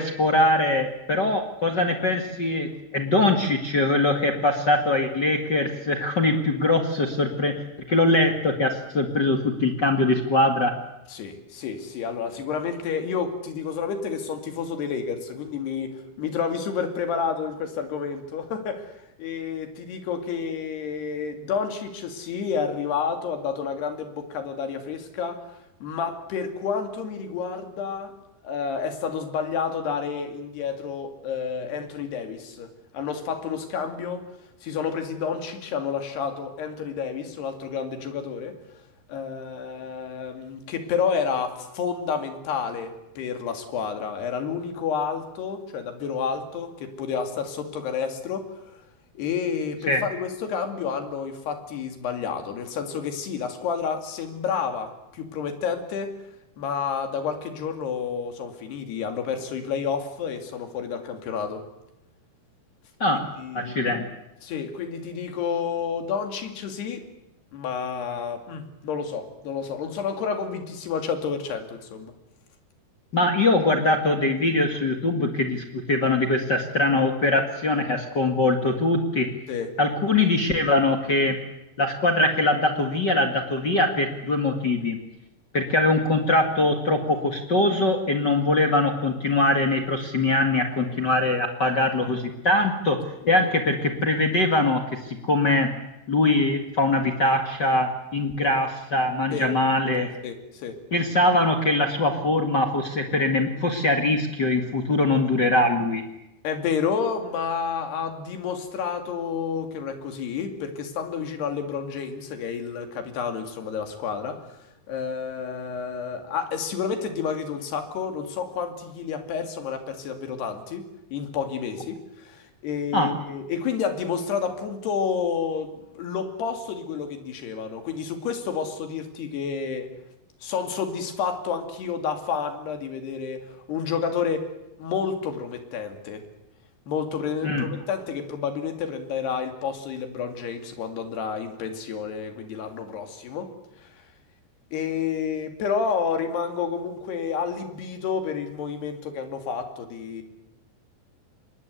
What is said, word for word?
sforare, però cosa ne pensi? È Doncic quello che è passato ai Lakers con il più grosso sorpreso, perché l'ho letto che ha sorpreso tutti il cambio di squadra. Sì, sì, sì, allora sicuramente io ti dico solamente che sono tifoso dei Lakers, quindi mi, mi trovi super preparato in questo argomento. E ti dico che Doncic sì, è arrivato, ha dato una grande boccata d'aria fresca, ma per quanto mi riguarda Uh, è stato sbagliato dare indietro uh, Anthony Davis. Hanno fatto lo scambio, si sono presi Doncic, hanno lasciato Anthony Davis, un altro grande giocatore, uh, che però era fondamentale per la squadra. Era l'unico alto, cioè davvero alto, che poteva stare sotto canestro, e per sì. fare questo cambio hanno infatti sbagliato, nel senso che sì, la squadra sembrava più promettente, ma da qualche giorno sono finiti, hanno perso i playoff e sono fuori dal campionato. Ah, quindi, accidenti. Sì, quindi ti dico Doncic sì, ma mm. non lo so, non lo so, non sono ancora convintissimo al cento per cento, insomma. Ma io ho guardato dei video su YouTube che discutevano di questa strana operazione che ha sconvolto tutti. Sì. Alcuni dicevano che la squadra che l'ha dato via l'ha dato via per due motivi. Perché aveva un contratto troppo costoso e non volevano continuare nei prossimi anni a continuare a pagarlo così tanto, e anche perché prevedevano che siccome lui fa una vitaccia, ingrassa, mangia sì, male, sì, sì. pensavano che la sua forma fosse, perenne, fosse a rischio e in futuro non durerà lui. È vero, ma ha dimostrato che non è così, perché stando vicino a LeBron James, che è il capitano insomma della squadra, Uh, ha sicuramente dimagrito un sacco, non so quanti chili ha perso, ma ne ha persi davvero tanti in pochi mesi, e, ah. e quindi ha dimostrato appunto l'opposto di quello che dicevano. Quindi su questo posso dirti che sono soddisfatto anch'io da fan di vedere un giocatore molto promettente, molto pre- mm. promettente che probabilmente prenderà il posto di LeBron James quando andrà in pensione, quindi l'anno prossimo. E però rimango comunque allibito per il movimento che hanno fatto di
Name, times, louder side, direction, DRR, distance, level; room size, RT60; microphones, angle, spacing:
voice 1, 0.0-7.5 7.9-10.7 49.9-50.0 63.0-63.3 63.5-64.1 73.1-79.3 79.8-81.4 81.8-85.0 85.5-93.0 93.3-95.7 96.1-100.1 100.9-106.0 122.9-123.1 137.4-137.6, left 2 dB, 40° left, 4 dB, 1.8 m, -22 dB
voice 2, 11.1-28.1 28.4-34.3 34.6-38.6 39.1-48.5 48.7-48.8 49.2-56.1 56.6-61.6 63.1-64.0 64.4-67.0 67.5-72.1 79.5-79.7 93.2-93.5 99.3-99.5 99.9-100.8 106.4-120.9 121.1-129.9 130.4-134.5 134.8-136.2 136.9-143.5 143.8-144.0 144.7-150.2, left 6 dB, 90° left, 6 dB, 4.5 m, -30 dB
26.0 x 21.0 x 8.3 m, 0.90 s
omnidirectional pair, 4.5 m